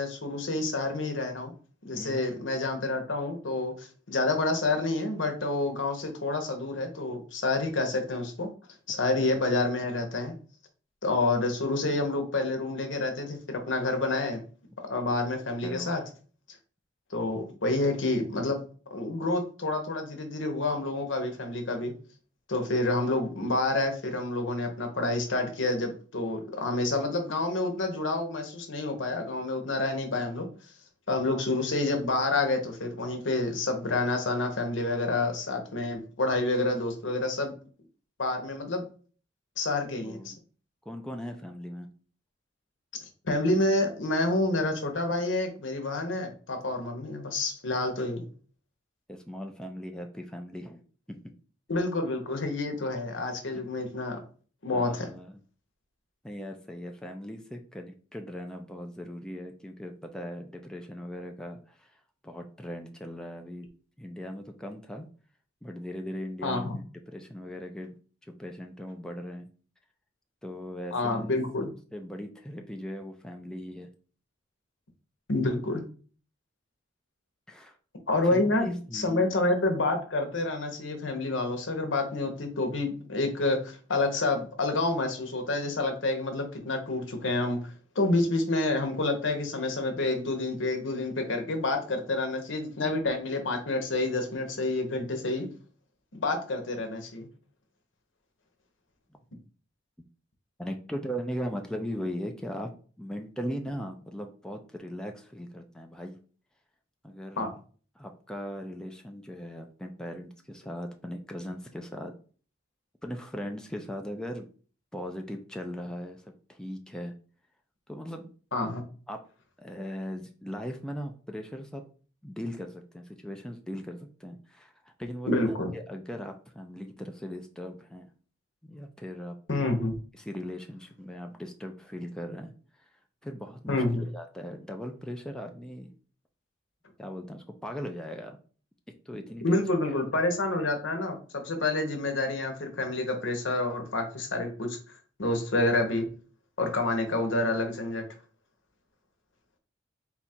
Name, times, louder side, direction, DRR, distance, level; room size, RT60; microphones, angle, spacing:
voice 1, 0.0-1.5 1.8-8.5 8.9-10.3 11.0-14.4 14.9-16.0 17.1-18.6 18.9-21.9 22.5-30.5 31.1-37.5 38.2-38.8 39.6-40.3 43.0-48.3 51.7-54.2 54.6-55.1 66.4-66.8 70.9-71.7 75.3-75.8 78.1-78.7 78.9-87.6 87.9-95.5 96.1-97.3 107.4-107.5 118.5-118.8 125.3-125.7 129.5-130.0 133.7-134.1 139.4-144.8 145.2-146.1 146.6-148.0, left 2 dB, 75° left, 5 dB, 1.0 m, -28 dB
voice 2, 1.9-2.4 15.6-16.0 40.0-40.4 40.9-41.9 49.1-50.8 51.1-51.2 53.5-53.7 54.7-55.4 56.2-63.7 64.0-65.1 65.6-68.0 68.2-69.5 70.4-71.3 71.9-73.9 77.5-77.8 78.3-79.3 100.6-102.7 103.0-106.2 107.0-107.5 108.0-112.1 113.0-114.5 114.9-116.2 116.5-117.1 117.9-118.3 119.1-119.2 119.6-121.8 122.2-128.1 128.6-129.4 130.2-132.5 133.2-133.8 134.1-135.9 137.0-138.4 139.1-139.6 139.9-140.0, equal, 5° left, 3 dB, 0.4 m, -39 dB
4.0 x 2.4 x 4.3 m, 0.39 s
head